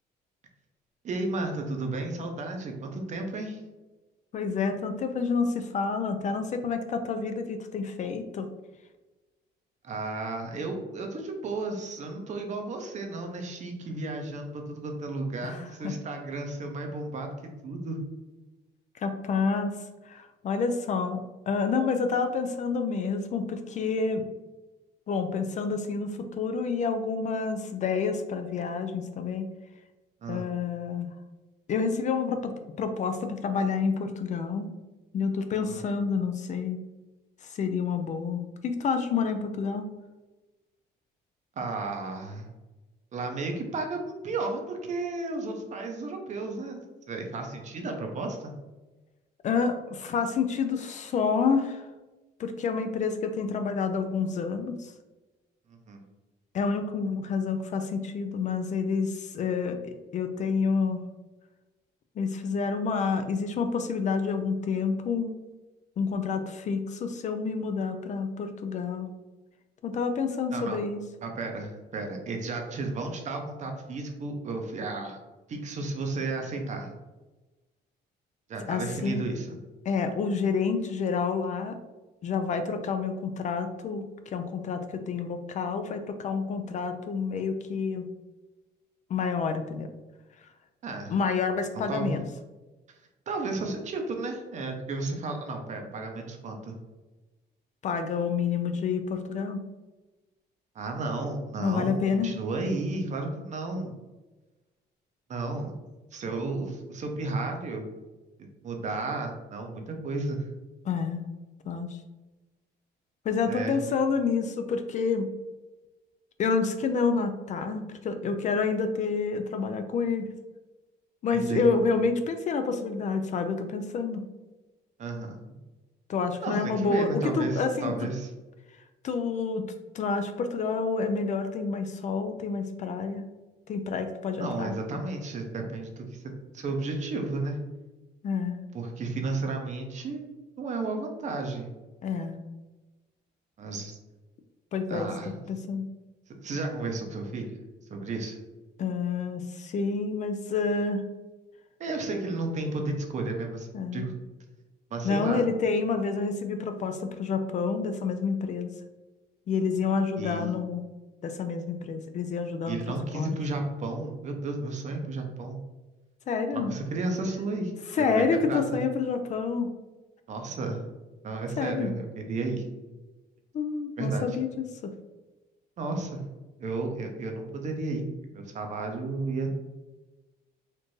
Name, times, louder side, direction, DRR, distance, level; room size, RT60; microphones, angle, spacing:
voice 1, 1.0-3.6 9.8-17.3 17.6-18.0 30.2-30.5 35.7-35.8 41.6-42.5 43.1-46.8 47.1-48.5 55.7-56.0 70.5-70.8 71.2-75.2 75.5-76.9 78.5-79.5 90.8-91.2 91.9-92.2 93.3-96.7 100.7-103.9 105.3-105.7 106.1-107.9 108.4-110.5 113.5-113.8 121.3-121.6 125.0-125.6 126.4-128.3 134.4-136.2 136.5-137.6 138.7-140.2 140.6-141.7 143.6-144.0 144.9-145.4 146.3-147.6 147.9-148.4 151.8-154.1 154.9-155.5 160.2-160.5 162.7-165.6 166.5-168.8 170.3-170.8 171.2-172.8 174.0-174.4 175.8-176.2 176.6-178.0 178.3-179.5, right 3 dB, 40° right, 3 dB, 0.7 m, -33 dB
voice 2, 4.3-8.5 15.4-15.9 18.9-19.7 20.0-24.2 25.1-29.5 30.3-31.1 31.7-34.7 35.1-36.8 37.4-39.8 49.4-51.9 52.4-54.9 56.5-61.0 62.2-65.3 66.0-69.1 69.8-71.0 78.7-79.2 79.9-81.8 82.2-88.1 89.1-89.9 91.1-92.2 97.8-99.6 101.6-102.3 110.8-111.3 111.7-112.0 113.3-115.3 116.4-120.3 121.2-124.2 126.1-127.9 129.0-129.7 129.9-133.2 133.7-134.8 138.2-138.6 142.0-142.4 144.7-145.1 145.5-145.9 148.8-151.0 153.7-154.1 155.0-158.7 159.5-160.8 161.2-163.3 166.3-166.7 167.9-169.7 171.6-171.9 173.5-174.9, left 5 dB, 45° left, 8 dB, 0.4 m, -28 dB
4.3 x 2.6 x 3.1 m, 1.1 s
cardioid pair, 135°, 18 cm